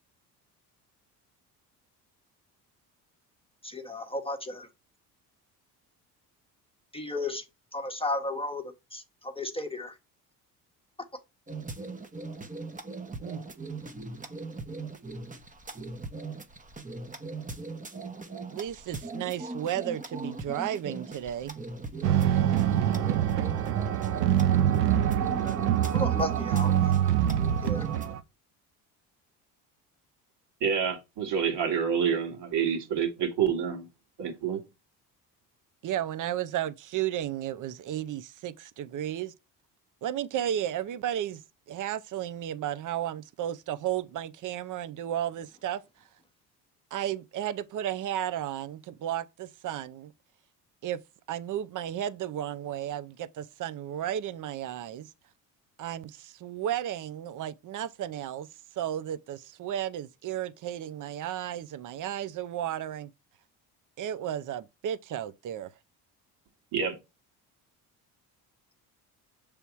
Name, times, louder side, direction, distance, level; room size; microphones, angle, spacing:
voice 1, 3.6-4.7 6.9-7.4 7.7-10.0 25.4-25.6 25.9-27.0 27.6-27.9, left 2 dB, 10° left, 1.1 m, -34 dB
sound 1, 11.5-28.1, right 3 dB, 15° right, 1.0 m, -40 dB
voice 2, 18.5-21.7 35.8-39.3 40.0-41.4 41.7-45.8 46.9-50.1 50.8-51.0 51.3-55.1 55.8-58.5 58.8-63.1 64.0-65.7, right 11 dB, 40° right, 0.7 m, -33 dB
sound 2, 22.0-28.2, right 10 dB, 90° right, 0.7 m, -25 dB
voice 3, 30.6-33.9 34.2-34.6 66.7-67.0, right 7 dB, 60° right, 2.2 m, -28 dB
6.8 x 3.5 x 4.4 m
hypercardioid pair, 55°, 47 cm